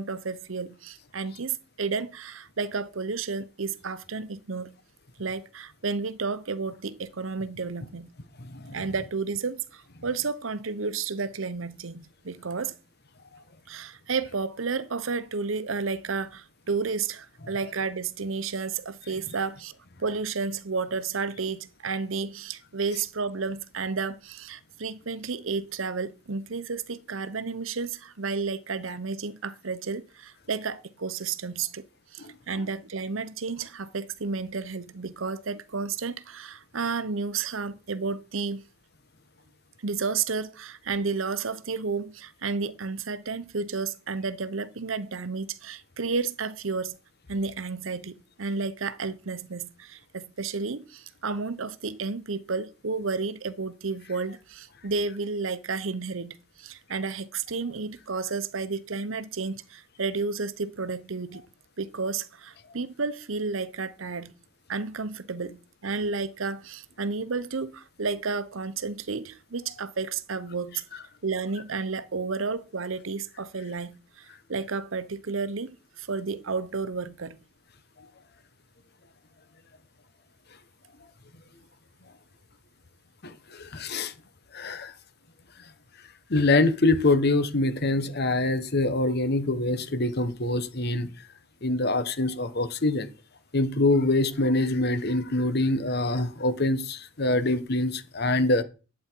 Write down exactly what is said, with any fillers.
of a fuel, and this hidden like a pollution is often ignored, like when we talk about the economic development. And the tourism also contributes to the climate change because a popular of a tooli- uh, like a tourist like a destinations uh, face the pollutions, water saltage, and the waste problems, and the frequently air travel increases the carbon emissions while like a damaging a fragile like a ecosystems too. And the climate change affects the mental health because that constant uh, news uh, about the disasters and the loss of the home and the uncertain futures and the developing a damage creates a fears and the anxiety and like a helplessness, especially amount of the young people who worried about the world they will like a inherit. And a extreme heat causes by the climate change reduces the productivity because people feel like a tired, uncomfortable, and like a unable to like a concentrate, which affects our works, learning, and the overall qualities of a life, like a particularly for the outdoor worker. Landfill produce methane as uh, organic waste decompose in, in the absence of oxygen. Improve waste management, including uh, open uh, dumplings and uh,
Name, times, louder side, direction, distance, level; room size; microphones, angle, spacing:
voice 1, 0.0-4.7 5.2-8.1 8.7-12.7 13.7-31.8 32.1-38.6 39.8-46.9 47.3-61.4 61.8-64.3 64.7-77.4, right 4 dB, 75° right, 0.9 m, -32 dB
voice 2, 8.4-8.8 32.2-32.3 83.2-84.1 84.5-84.9 86.3-91.1 91.6-93.1 93.5-98.6, left 2 dB, 50° left, 1.2 m, -25 dB
11.5 x 8.7 x 4.6 m
head